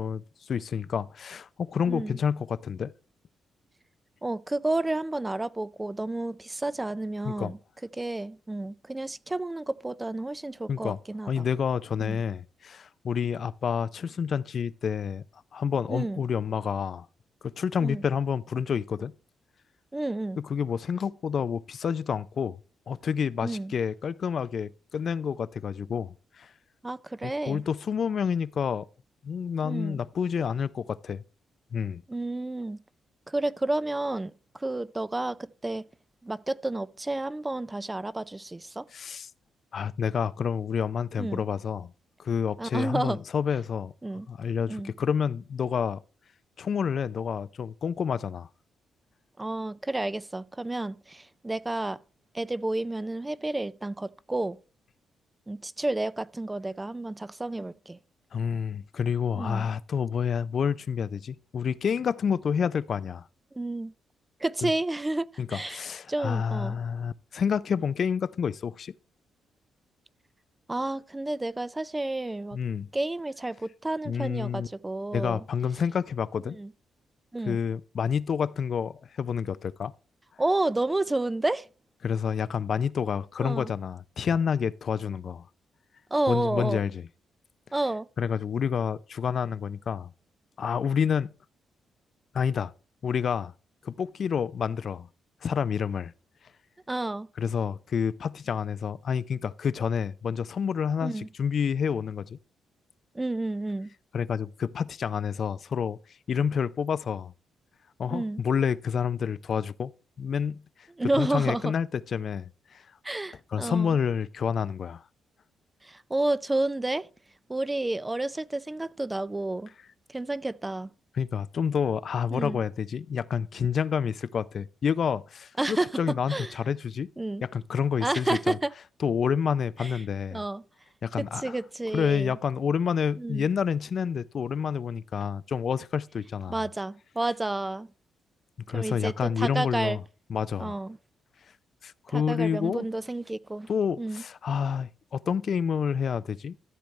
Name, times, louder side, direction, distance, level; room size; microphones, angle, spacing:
voice 1, 0.0-2.9 7.2-7.5 10.7-11.0 11.3-15.2 15.5-17.1 17.4-19.1 20.4-22.6 22.9-26.5 27.2-28.9 29.2-31.2 31.7-32.0 38.9-39.3 39.7-41.9 42.2-43.9 44.3-46.0 46.6-48.5 58.3-63.3 64.6-64.7 65.4-68.9 72.5-72.9 74.1-74.7 75.1-76.6 77.4-79.9 82.0-85.4 86.3-87.0 88.2-90.1 90.6-91.3 92.3-92.7 93.0-93.5 93.8-95.1 95.4-96.1 97.4-102.4 104.1-106.0 106.3-107.3 108.0-109.9 110.2-110.9 111.2-112.9 113.5-115.0 121.1-127.1 127.4-128.6 129.0-130.4 131.0-131.6 131.9-136.6 138.7-140.0 140.3-140.8 141.8-142.9 143.7-146.6, left 7 dB, 55° left, 0.4 m, -29 dB
voice 2, 1.9-2.2 4.2-7.6 8.0-11.4 12.0-12.2 15.9-16.2 17.8-18.0 19.9-20.4 23.4-23.7 26.8-27.6 29.6-30.0 32.1-32.8 33.3-35.8 36.2-38.9 41.2-41.4 42.6-43.2 44.0-44.3 44.7-44.9 49.4-52.0 52.3-54.6 55.5-58.0 59.3-59.7 63.5-63.9 64.4-65.8 66.1-66.8 70.7-72.6 72.9-75.4 76.5-76.7 77.3-77.6 80.4-81.7 83.4-83.7 86.1-86.8 87.7-88.1 96.9-97.3 101.0-101.3 103.1-103.9 108.1-108.4 111.0-111.7 113.0-114.0 115.8-117.1 117.5-119.7 120.1-120.9 122.3-122.6 125.6-126.5 127.2-127.5 128.0-128.7 129.8-130.0 130.3-130.6 131.2-132.4 133.2-133.5 136.5-137.9 138.7-140.0 140.6-141.0 142.1-143.7 144.0-144.2, right 2 dB, 15° right, 0.4 m, -30 dB
13.5 x 7.5 x 3.2 m
cardioid pair, 90°, 0 cm